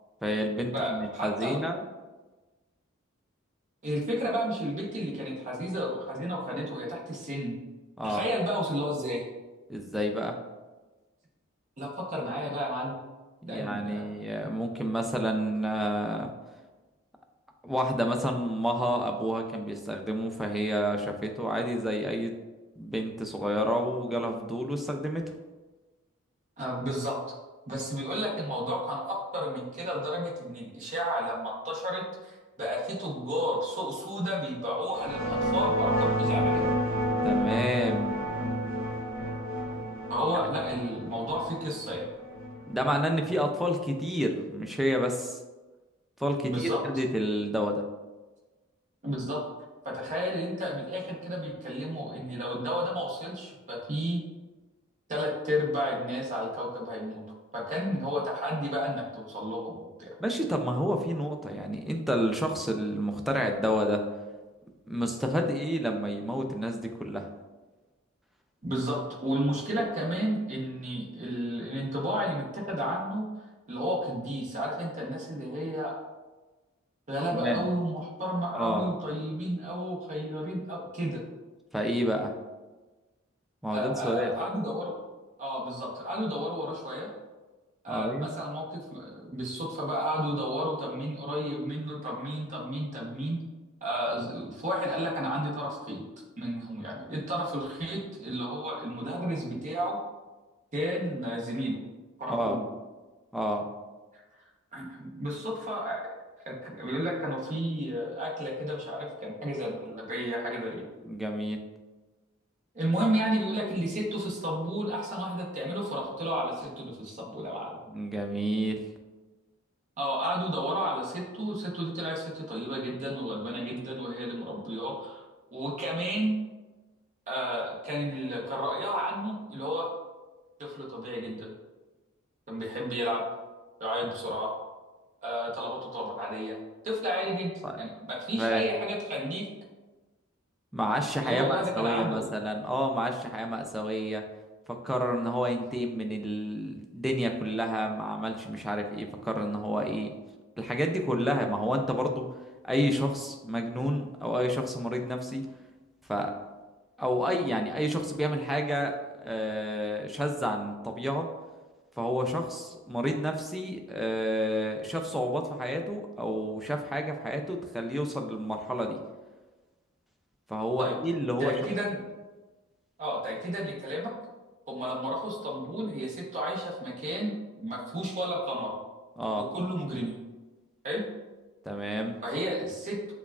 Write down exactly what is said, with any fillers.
فهي البنت كانت فحتى حزينة. هي الفكره بقى مش البت اللي كانت حزينه حزينه وخانته، هي تحت السن. اه. تخيل بقى وصل لها ازاي. ازاي بقى؟ لا فكر معايا بقى يا معلم. ده انت. يعني ممكن مثلا آه، واحدة مثلا أمها أبوها كان بيستخدمه فهي شافته عادي زي أي بنت صغيرة وجالها فضول واستخدمته. آه بالظبط، بس بيقول لك الموضوع كان اكتر من كده لدرجه ان الاشاعه لما انتشرت بقى في تجار سوق سودا بيبيعوها للاطفال بارقام خزعبليه. تمام. فهو لا الموضوع فيه قصه يعني. ده معناه إن في أطفال كتير مش هي بس، أطفال كتير خدت بالظبط. الدواء ده. بالظبط، فتخيل انت من الاخر كده بيتكلموا ان لو الدواء ده ما وصلش ففي ثلاث ارباع الناس على الكوكب هيموتوا، فكان هو تحدي بقى انك توصل لهم وبتاع. ماشي، طب ما هو في نقطة، يعني أنت الشخص المخترع الدواء ده مستفاد إيه لما يموت الناس دي كلها؟ بالظبط، والمشكله كمان ان ال- الانطباع اللي متاخد عنه اللي هو قديس، عارف انت الناس اللي هي غلابه قوي تمام. ومحترمه قوي اه. وطيبين قوي وخيرين قوي كده. فإيه بقى؟ ما هو ده لا آه، السؤال. قعدوا يدوروا. اه بالظبط، قعدوا يدوروا وراه شويه. آه أيوه. مثلا موقف بالصدفه بقى قعدوا يدوروا، طب مين قريب منه، طب مين طب مين طب مين. آه في واحد قال لك انا عندي طرف خيط منهم، يعني ايه الطرف الخيط اللي هو المدرس بتاعه كان زميله فرحوه. اه. اه. بالصدفه آه، بيقول لك كانوا في اكله كده مش عارف، كان حاجه زي المهلبيه حاجه زي كده. جميل. المهم يعني بيقول لك اللي سته في اسطنبول احسن واحده بتعمله، فراحوا طلعوا على سته اللي في اسطنبول يا معلم. جميل. اه قعدوا يدوروا على سته، سته دي طلعت ست طيبه جدا وغلبانه جدا وهي اللي مربياه. وكمان آه كان ال- كان رايها عنه اللي هو طفل طبيعي جدا، كان بيحب يلعب، يعيط بسرعه، آه طلباته طلبات عاديه، طفل عادي جدا طيب. يعني ما فيش اي فاهم. حاجه تخليك معاش اللي حياة هو لا ده كان مأساوية عنده. مثلا، اه معاش حياة مأساوية، فقرر ان هو ينتقم من الدنيا كلها، ما عملش مش عارف ايه، فقرر ان هو ايه الحاجات دي كلها. ما هو انت برضو اي شخص مجنون او اي شخص مريض نفسي، ف او اي يعني اي شخص بيعمل حاجة آه، شاذة عن الطبيعة، فهو شخص مريض نفسي آه، شاف صعوبات في حياته او شاف حاجة في حياته تخليه يوصل للمرحلة دي، فهو طيب ايه اللي هو شافه. تاكيدا، اه تاكيدا لكلامك، هم لما راحوا اسطنبول هي سته عايشه في مكان ما فيهوش ولا قمر اه. وكله مجرمين. حلو. تمام. فهي الست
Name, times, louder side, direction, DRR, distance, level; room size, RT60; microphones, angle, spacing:
voice 1, 0.2-1.8 8.0-8.2 9.7-10.4 13.5-16.3 17.6-22.3 22.8-25.2 37.2-38.2 42.7-45.4 46.2-47.8 60.2-64.0 64.9-67.3 77.3-77.7 78.5-78.9 81.7-82.3 83.6-84.3 87.9-88.3 102.3-102.6 103.3-103.7 111.0-111.6 117.9-118.8 137.6-137.8 138.4-138.7 140.7-144.2 144.8-150.1 150.6-152.3 152.6-155.4 156.1-156.3 157.0-161.3 162.0-169.0 170.5-171.5 179.2-179.5 181.7-182.2, equal, ahead, 2 dB, 0.3 m, -30 dB
voice 2, 0.7-1.6 3.8-7.6 8.0-9.2 11.8-13.0 13.4-14.1 26.6-27.2 27.7-36.7 40.1-42.1 46.4-46.8 49.0-49.4 49.8-54.2 55.1-57.2 57.5-60.1 68.6-73.2 73.7-76.0 77.1-81.2 83.7-84.9 85.4-87.1 87.8-93.4 93.8-96.0 96.4-100.0 100.7-101.8 102.2-102.6 104.7-106.0 106.4-110.9 112.7-117.7 120.0-125.2 125.5-126.3 127.3-129.9 130.6-131.5 132.5-133.2 133.8-134.5 135.2-136.6 136.8-137.5 137.8-139.5 141.2-142.2 170.8-170.9 171.4-172.0 173.0-174.1 174.7-178.7 179.5-180.2 180.8-181.0 182.2-183.1, equal, 35° right, -3 dB, 0.9 m, -32 dB
sound 1, 34.9-43.6, equal, 85° right, 1.0 m, -30 dB
6.8 x 2.3 x 2.3 m, 1.2 s
head